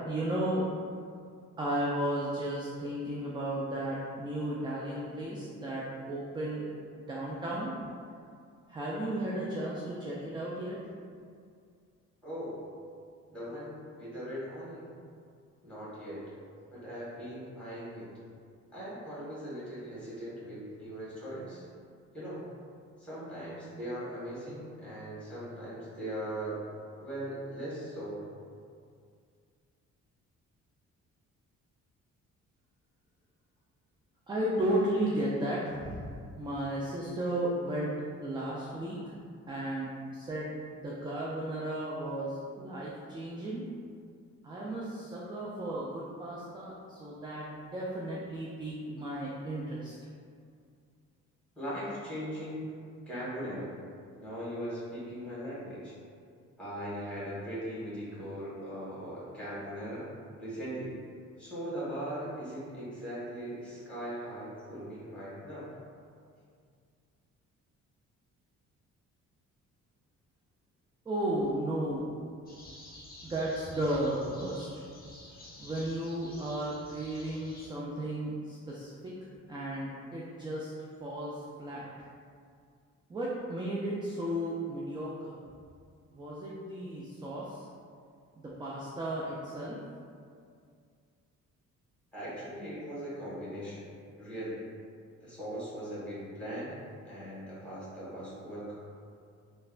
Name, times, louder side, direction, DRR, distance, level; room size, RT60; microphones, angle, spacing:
voice 1, 0.1-0.7 1.6-6.7 6.9-7.7 8.7-10.8 34.3-36.1 36.4-37.9 38.2-39.0 39.5-43.6 44.4-50.0 71.1-72.1 73.2-74.7 75.6-79.1 79.5-80.7 81.0-81.9 83.1-85.3 86.2-87.6 88.4-89.8, right 1 dB, 15° right, -6 dB, 0.3 m, -34 dB
voice 2, 12.2-12.6 13.3-14.9 15.6-16.2 16.6-18.1 18.7-21.6 22.1-22.4 23.0-26.6 27.0-28.2 51.5-52.6 53.1-53.7 54.1-55.9 56.6-60.1 60.4-60.9 61.4-65.7 92.1-93.8 94.2-94.6 95.2-96.8 97.0-98.7, equal, 5° left, -10 dB, 1.4 m, -39 dB
sound 1, 72.5-77.7, left 1 dB, 30° left, 0.7 m, -50 dB
3.1 x 2.1 x 2.4 m, 2.2 s
cardioid pair, 90°, 30 cm